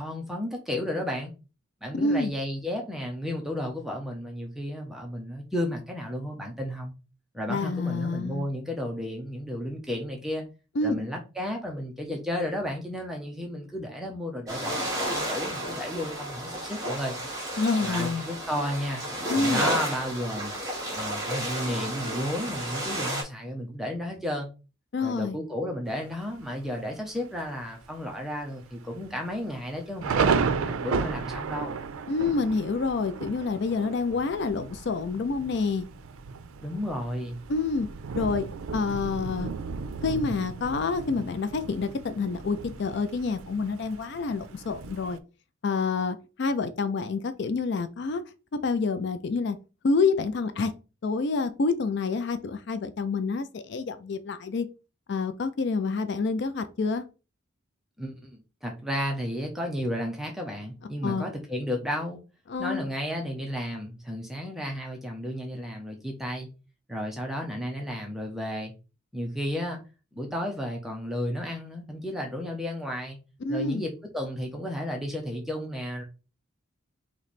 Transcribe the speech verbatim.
son phấn các kiểu đồ đó bạn. Bạn biết là Ừm. giày dép nè, nguyên một tủ đồ của vợ mình mà nhiều khi á vợ mình á chưa mặc cái nào luôn á, bạn tin hông? Rồi bản thân của mình á, mình À. mua những cái đồ điện, những đồ linh kiện này kia, rồi mình Ừm. lắp ráp, rồi mình chơi trò chơi đồ đó bạn, cho nên là nhiều khi mình cứ để đó, mua đồ để để để trong tủ mình cứ để vô không mình hổng sắp xếp bạn ơi. Mà bạn Ừm. biết coi nha, Ừm. nó bao gồm, ờ, kỷ niệm, gối nè, những cái gì hông xài rồi mình cũng để lên đó hết trơn. Rồi đồ Rồi. cũ cũ là mình để lên đó, mà bây giờ để sắp xếp ra là phân loại ra rồi thì cũng cả mấy ngày đó chứ hông phải là một bữa là làm xong đâu. Ừm, mình hiểu rồi, kiểu như là, bây giờ nó đang quá là lộn xộn, đúng hông nè? Đúng rồi. Ừm, rồi, ờ, khi mà có khi mà bạn đã phát hiện ra cái tình hình là "Ôi, cái trời ơi, cái nhà của mình nó đang quá là lộn xộn rồi." Ờ, hai vợ chồng bạn có, kiểu như là, có có bao giờ mà, kiểu như là, hứa với bản thân là "À, tối, ơ, cuối tuần này á, hai tụi hai vợ chồng mình á sẽ dọn dẹp lại đi." Ờ, có khi nào mà hai bạn lên kế hoạch chưa? Ừm, ừm, thật ra thì á có nhiều là đằng khác á bạn, Ờ, nhưng mà có ờ. thực hiện được đâu. Nói nào Ờ. ngay á thì đi làm, thường sáng ra hai vợ chồng đưa nhau đi làm rồi chia tay, rồi sau đó nạnh ai nấy làm rồi về. Nhiều khi á, buổi tối về còn lười nấu ăn nữa, thậm chí là rủ nhau đi ăn ngoài, rồi những Ừm. dịp cuối tuần thì cũng có thể là đi siêu thị chung nè.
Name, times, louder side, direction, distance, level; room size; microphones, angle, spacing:
voice 1, 0.0-1.3 1.8-6.9 7.3-10.4 10.8-17.1 17.8-19.0 19.3-20.5 20.9-24.5 25.0-31.7 36.6-37.4 58.0-62.2 62.6-66.5 66.9-68.7 69.1-69.8 70.1-73.2 73.5-76.0, equal, ahead, 0.6 m, -33 dB
voice 2, 1.9-2.3 7.5-8.5 10.8-11.0 17.6-18.2 19.3-19.6 24.9-25.4 32.1-35.8 37.5-37.9 38.1-38.4 38.7-39.5 40.0-45.2 45.6-48.2 48.5-49.6 49.8-50.7 51.0-54.7 55.1-57.0 61.0-61.3 62.5-62.8 73.4-73.8, left 4 dB, 55° left, 0.4 m, -28 dB
sound 1, 14.5-23.2, right 1 dB, 15° right, 1.3 m, -32 dB
Thunder, 25.9-26.4 27.0-27.1 27.4-27.8 28.1-28.2 28.9-45.2, right 5 dB, 90° right, 0.4 m, -34 dB
3.1 x 3.0 x 4.1 m
head